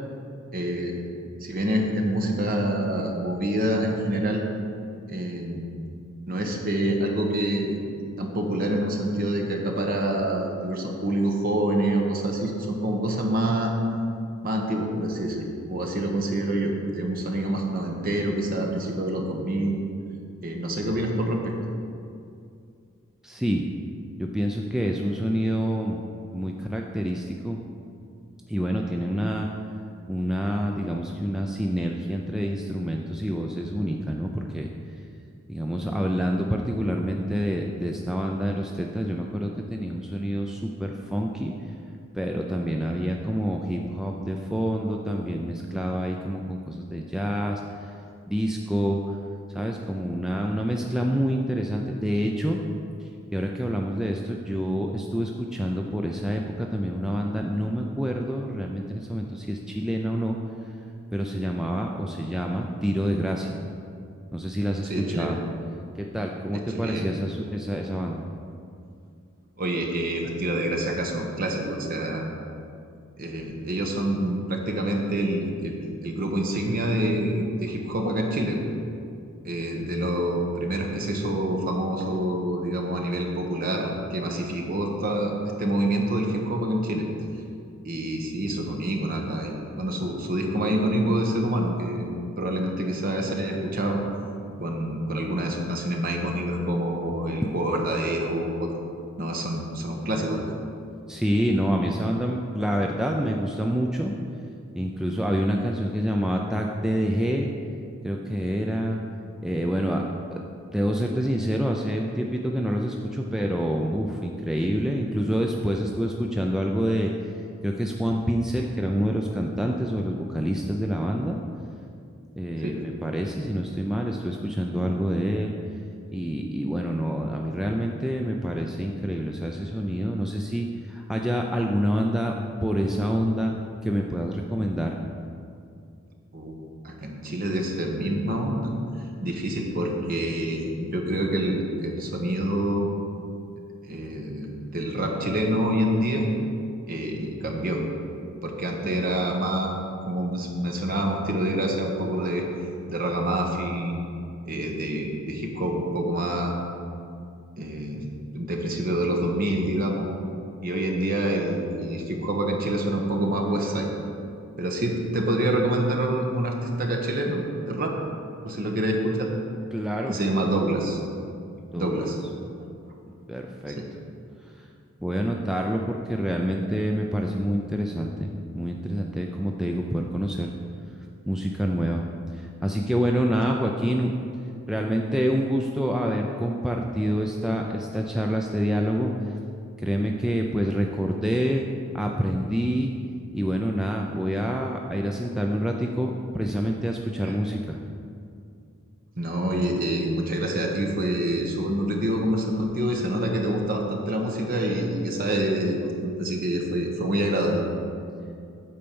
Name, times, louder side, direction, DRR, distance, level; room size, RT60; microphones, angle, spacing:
voice 1, 0.5-0.9 1.4-4.4 5.1-5.6 6.3-7.8 8.2-13.7 14.4-19.8 20.4-21.5 64.9-65.3 66.7-67.1 69.6-72.3 73.2-78.6 79.4-85.3 85.6-87.1 87.8-92.1 92.4-94.0 94.6-98.7 99.2-100.4 122.6-122.8 136.3-136.6 136.8-138.7 139.2-142.9 143.8-146.3 146.9-147.8 148.4-149.7 150.1-152.4 152.9-154.0 154.4-156.5 157.6-158.1 158.3-160.1 160.6-163.9 164.6-167.9 168.4-169.3 170.1-171.0 171.8-172.2 173.7-173.9 197.2-197.3 199.2-207.6, right 1 dB, 45° right, 1 dB, 1.1 m, -26 dB
voice 2, 23.2-23.6 24.2-26.0 26.3-27.6 28.5-29.5 30.1-34.7 35.5-41.5 42.1-47.9 48.3-49.2 49.5-52.6 53.3-60.4 61.1-63.6 64.3-65.4 66.0-68.2 97.4-97.5 101.1-104.1 104.8-107.5 108.0-109.0 109.4-110.0 110.7-117.1 117.6-121.4 122.4-125.5 126.1-132.3 132.6-133.6 133.8-135.0 169.7-170.2 171.7-172.0 173.3-173.8 175.0-178.3 178.6-180.5 181.3-182.0 182.3-184.1 184.7-189.1 189.8-191.7 191.9-192.9 193.3-197.8, equal, ahead, 0 dB, 0.4 m, -27 dB
8.6 x 4.4 x 7.0 m, 2.4 s
head